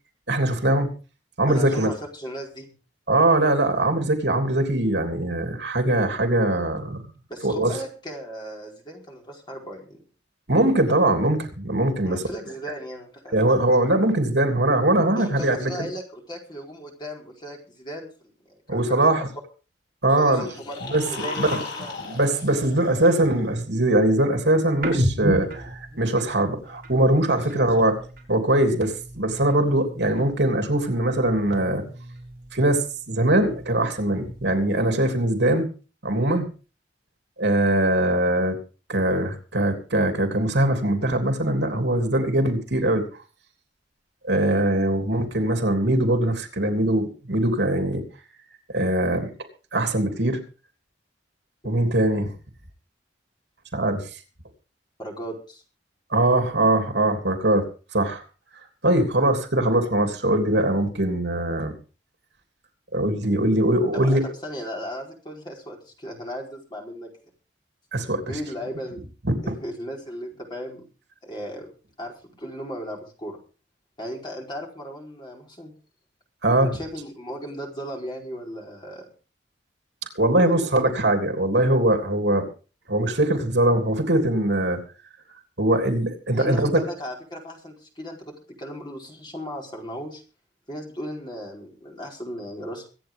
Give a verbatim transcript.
احنا شفناهم. عمرو انا زكي بصراحه ما مثلا. خدتش الناس دي. اه لا لا، عمرو زكي عمرو زكي يعني آه، حاجه حاجه بس فوق خد الوصف. بالك آه، زيدان كان راس حربة يعني. ممكن طبعا، ممكن ممكن انا بس. قلت لك زيدان، يعني انت يعني هو هو لا ممكن زيدان. هو انا هو انا هقول لك قلت حاجه لك يعني، اصل انا قايل لك، لكن قلت لك في الهجوم قدام، قلت لك زيدان في ال- يعني كان راس وصلاح. حربة. اه وصلاح وماركوس بس ب- فيرمينيو. بس بس زيدان اساسا، يعني زيدان اساسا مش مش راس حربة. ومرموش على فكره ماشي. هو هو كويس، بس بس انا برضو يعني ممكن اشوف ان مثلا آه، في ناس زمان كانوا احسن منه. يعني انا شايف ان زيدان عموما آه، ك ك ك ك- كمساهمه في المنتخب مثلا، لا هو زيدان ايجابي بكتير قوي. آه، وممكن مثلا ميدو برضو نفس الكلام. ميدو ميدو كان يعني آه، احسن بكتير. ومين تاني؟ مش عارف. درجات. اه اه اه بركات صح. طيب خلاص كده خلصنا مصر. قول لي بقى ممكن آه، قول لي قول لي قول طب قول طب لي ثانية، لا لا، أنا عايزك تقول لي أسوأ تشكيلة، أنا عايز أسمع منك أسوأ مين تشكيل. اللعيبة ال- الناس اللي أنت فاهم، آه، عارف بتقول إن هم ما بيلعبوش كورة. يعني أنت أنت عارف مروان محسن؟ أنت اه شايف إن المهاجم ده اتظلم يعني ولا والله ولا بص هقول لك المفروض؟ حاجه. والله هو هو هو مش فكره الظلم، هو فكره ان آه، هو ال... انت لأن انت خد بالك قصدك. على فكرة، في أحسن تشكيلة أنت كنت بتتكلم برضه، بس إحنا عشان ما عصرناهوش. في ناس بتقول إن من أحسن يعني راس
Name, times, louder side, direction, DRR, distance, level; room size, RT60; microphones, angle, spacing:
voice 1, 0.3-0.9 1.4-1.9 3.1-7.0 7.4-7.7 10.5-12.2 13.3-15.7 18.7-19.3 20.0-20.5 20.9-21.6 22.1-27.9 28.3-31.8 32.5-35.7 36.0-36.5 37.4-38.6 38.9-43.1 44.2-48.0 48.7-49.3 49.7-50.4 51.6-52.3 53.7-54.0 56.1-57.6 57.9-58.2 58.8-61.7 62.9-64.2 67.9-68.2 69.3-69.6 76.4-76.8 80.2-82.5 82.9-84.8 85.6-86.8, right 1 dB, 70° right, 4 dB, 3.1 m, -21 dB
voice 2, 1.5-2.7 7.3-10.0 12.0-13.6 15.2-19.0 20.0-21.9 27.3-27.9 55.0-55.6 63.9-67.1 68.3-69.0 69.4-70.8 71.2-71.7 72.0-73.4 74.0-75.7 76.6-79.1 80.4-80.9 86.3-90.2 90.7-92.9, equal, 25° left, 0 dB, 4.7 m, -36 dB
growling zombie, 20.4-23.6, left 4 dB, 75° left, 7.8 m, -36 dB
sound 1, 24.8-28.4 28.7-30.5 30.8-32.6 33.0-34.9, equal, 55° right, 4.4 m, -33 dB
24.5 x 9.1 x 3.7 m, 0.36 s
head